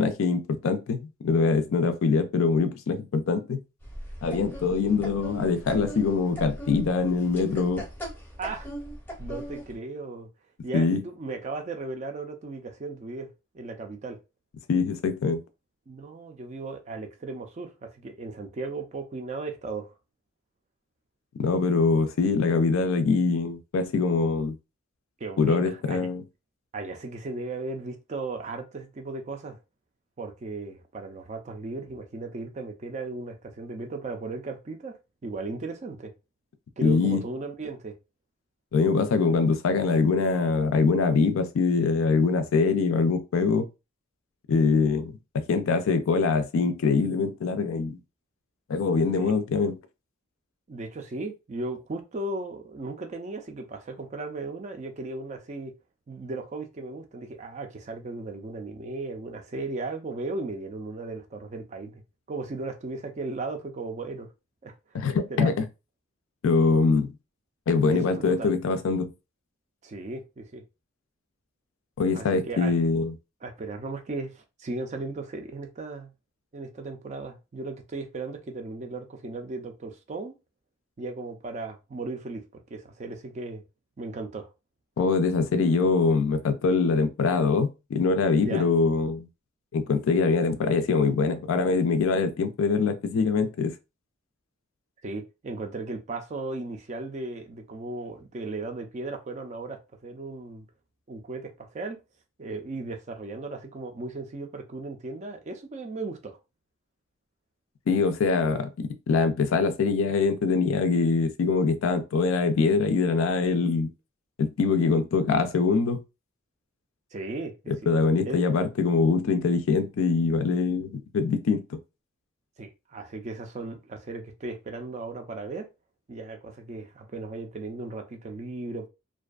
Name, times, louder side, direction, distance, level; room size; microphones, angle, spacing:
voice 1, 0.0-3.6 4.2-7.8 10.7-11.0 14.7-15.4 21.4-24.6 25.4-26.2 36.8-37.2 38.7-43.7 44.5-48.0 48.7-49.7 64.9-65.7 66.4-67.1 67.7-69.1 72.0-73.1 85.0-89.3 89.7-93.7 107.9-113.9 114.4-116.0 117.7-121.8, left 4 dB, 65° left, 0.4 m, -23 dB
sound 1, 3.8-9.8, equal, 10° left, 0.7 m, -39 dB
voice 2, 8.4-8.7 9.2-10.3 10.6-13.3 13.5-14.2 15.9-19.9 25.2-26.1 26.7-29.6 30.2-36.1 36.8-37.9 49.2-49.3 50.7-55.7 56.1-62.0 62.3-64.3 64.6-64.7 65.3-65.5 67.9-68.5 69.8-70.6 72.1-72.7 73.4-76.1 76.5-80.3 81.0-83.6 84.0-84.5 88.4-88.7 95.0-100.7 101.1-102.0 102.4-106.4 117.1-117.9 118.2-118.4 122.6-125.7 126.1-128.9, right 3 dB, 30° right, 0.4 m, -36 dB
2.5 x 2.3 x 2.3 m
head